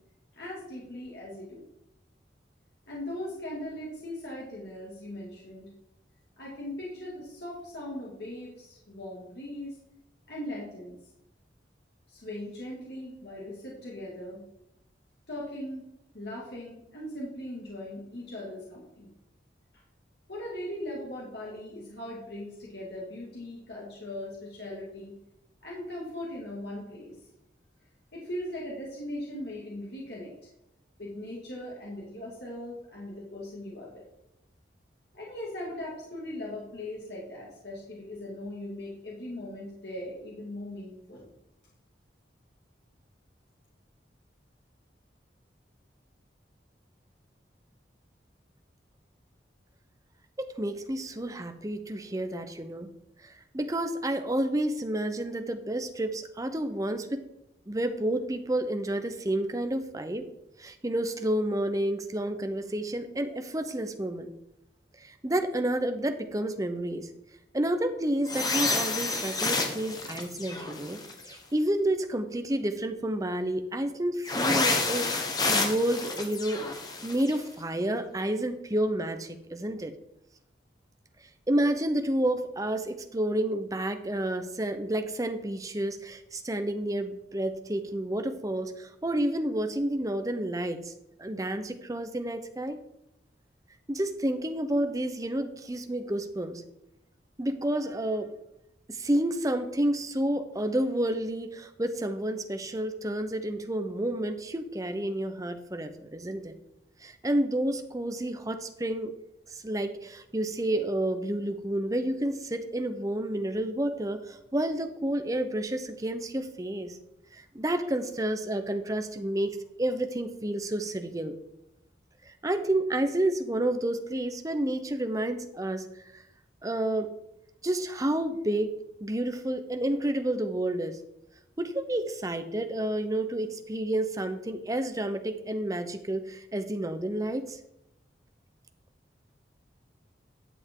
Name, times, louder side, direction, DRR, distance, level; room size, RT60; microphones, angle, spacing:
voice 1, 0.3-1.6 2.9-5.7 6.4-9.8 10.3-11.0 12.1-14.4 15.3-15.8 16.1-19.1 20.3-25.2 25.6-27.2 28.1-30.3 31.0-34.0 35.1-41.3, left 1 dB, 65° left, -4 dB, 2.2 m, -39 dB
voice 2, 50.6-52.9 53.2-57.2 57.7-60.3 60.6-64.3 65.0-67.1 67.5-71.0 71.2-76.6 77.0-79.9 81.5-90.9 91.2-92.8 93.9-96.6 97.4-98.3 98.9-106.5 107.0-109.1 109.5-117.0 117.3-121.4 122.2-126.2 126.6-127.1 127.6-128.7 129.0-131.0 131.6-137.6, right 1 dB, 20° right, 8 dB, 0.7 m, -30 dB
sound 1, 68.2-71.3 74.2-77.4, left 3 dB, 20° left, 1.1 m, -29 dB
11.0 x 7.0 x 3.7 m, 0.83 s
head